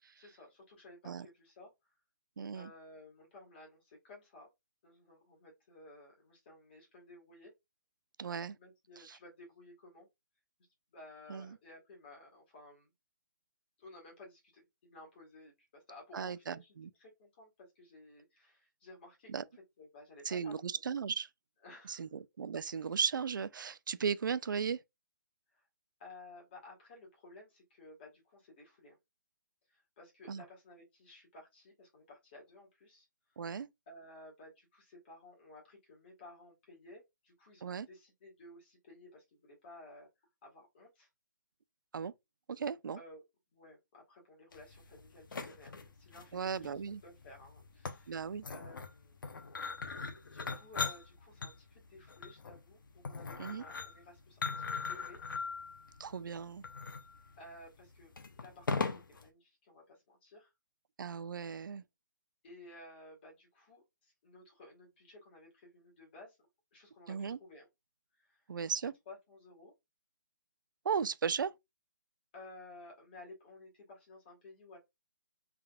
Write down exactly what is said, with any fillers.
C'est ça, surtout que j'avais pas Ouais. prévu ça. Mmh mh. Heu, mon père me l'a annoncé comme ça, genre en mode, heu, moi j'étais en mode: «Mais je peux me débrouiller». Ouais. Il m'a dit: «Heu, tu vas te débrouiller comment?» Je dis: «Bah» Mmh. et après il m'a enfin, mmh, on a même pas discuté. Il me l'a imposé et puis basta. Ah bon, Ah, au il t'a final, j'étais mmh. très contente parce que j'ai j'ai remarqué Bah, qu'en fait, heu, bah, j'allais pas c'est une faire grosse tout. charge. C'est une gros bon, bah, c'est une grosse charge, heu. Tu payais combien ton loyer? Heu, bah, après le problème c'est que, bah, du coup on s'est défoulés, hein. Parce que la Ah. personne avec qui je suis partie, parce qu'on est partis à deux en plus, Ouais. heu, bah, du coup ses parents ont appris que mes parents payaient. Du coup, ils ont Ouais. décidé d'eux aussi payer parce qu'ils voulaient pas, heu, avoir honte. Ah bon? OK, bon. Heu, ouais, après bon, les relations familiales, tu connais, hein. Si l'un fait Ouais, quelque bah chose, l'autre oui. doit faire, hein. Bah oui. Hem, du coup, heu, du coup, on s'est un petit peu défoulés, je t'avoue. Donc on avait fait Mmh mh. un un Erasmus un petit peu d'été. Trop bien. Heu, parce que l'appartement, il était magnifique, on va pas se mentir. Ah ouais. Et heu, bah, du coup, c notre notre budget qu'on avait prévu nous de base, chose qu'on aurait Mmh pu mh. trouver, hein, Bien c'était sûr. trois cents euros. Oh, c'est pas cher. Heu, mais à l'ép on était partis dans un pays où à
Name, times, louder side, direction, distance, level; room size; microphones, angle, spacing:
voice 1, 0.1-2.0 2.5-4.5 4.8-7.5 8.6-10.1 10.9-12.9 13.8-19.5 19.8-20.6 21.6-22.1 25.5-25.6 26.0-29.0 29.7-33.4 33.9-40.1 40.4-41.1 43.0-43.2 43.5-48.2 48.5-49.2 50.2-55.2 57.4-60.5 62.4-67.7 68.1-68.5 69.0-69.7 72.3-74.8, left 2 dB, 30° left, 1.7 m, -55 dB
voice 2, 2.4-2.7 8.2-8.6 9.0-9.2 11.3-11.6 16.1-16.9 19.3-19.4 20.3-21.3 21.9-24.8 30.3-30.4 33.4-33.7 37.6-37.9 41.9-42.1 42.5-43.0 46.3-47.0 48.1-48.5 53.4-53.6 56.0-56.6 61.0-61.8 67.1-67.4 68.5-68.9 70.8-71.5, right 6 dB, 80° right, 0.4 m, -36 dB
sound 1, 44.5-59.3, left 4 dB, 85° left, 0.9 m, -41 dB
3.6 x 3.4 x 2.3 m
hypercardioid pair, 170°, 11 cm